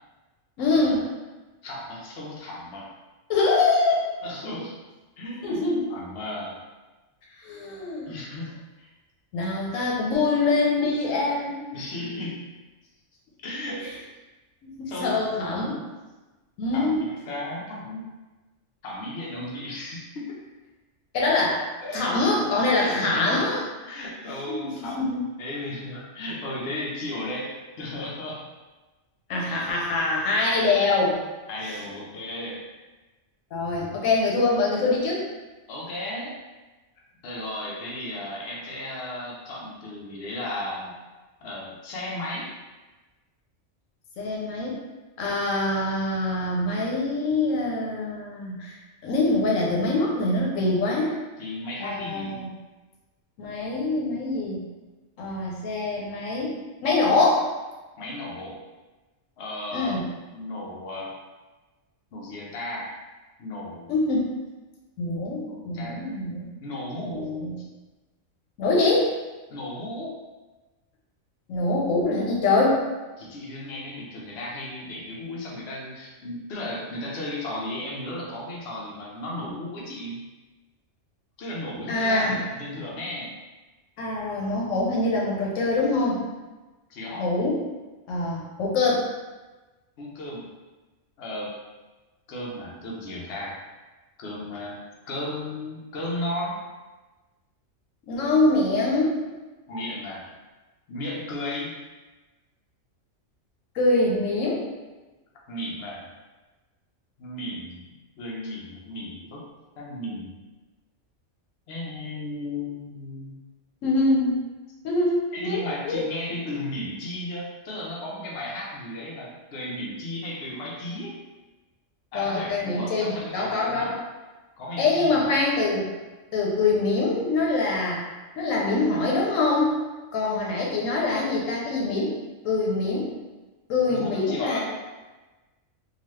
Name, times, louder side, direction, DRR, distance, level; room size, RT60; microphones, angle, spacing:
voice 1, 0.6-1.0 3.3-4.0 5.4-5.9 7.4-8.1 9.3-11.8 14.6-15.8 16.6-17.1 21.1-21.6 21.9-23.6 24.5-25.2 29.3-31.2 33.5-35.3 44.2-44.8 45.2-48.8 49.0-51.2 51.8-52.5 53.4-54.6 55.2-57.5 59.7-60.0 63.9-64.3 65.0-66.5 67.0-67.6 68.6-69.1 71.5-72.8 81.9-82.4 84.0-86.2 87.2-87.6 88.1-89.1 98.1-99.2 103.7-104.6 113.8-114.4 114.8-116.0 122.1-123.9 124.8-125.9 126.3-128.0 128.4-129.8 130.1-132.2 132.4-133.1 133.7-134.6, left 3 dB, 85° left, -3 dB, 1.0 m, -24 dB
voice 2, 1.6-2.9 4.2-4.7 5.2-5.6 5.9-6.6 8.1-8.9 11.7-12.4 13.4-13.9 14.9-15.8 16.7-18.1 18.8-20.4 21.8-22.0 22.7-23.5 23.8-27.5 27.8-28.4 29.3-29.7 31.5-32.7 35.7-36.4 37.2-40.9 41.4-42.5 51.4-52.4 58.0-58.6 59.4-60.0 60.3-61.2 62.1-62.9 63.4-63.9 65.4-66.0 66.6-67.3 69.5-70.2 73.2-80.2 81.4-83.3 86.9-87.3 90.0-90.5 91.2-91.6 92.3-93.6 94.2-94.8 95.1-96.6 99.7-100.2 100.9-101.8 105.5-106.1 107.2-107.8 108.2-109.4 109.8-110.4 111.7-113.4 115.3-121.2 122.1-124.0 124.6-125.4 133.9-134.6, left 1 dB, 60° left, -3 dB, 0.9 m, -35 dB
2.9 x 2.3 x 3.1 m, 1.2 s
omnidirectional pair, 1.3 m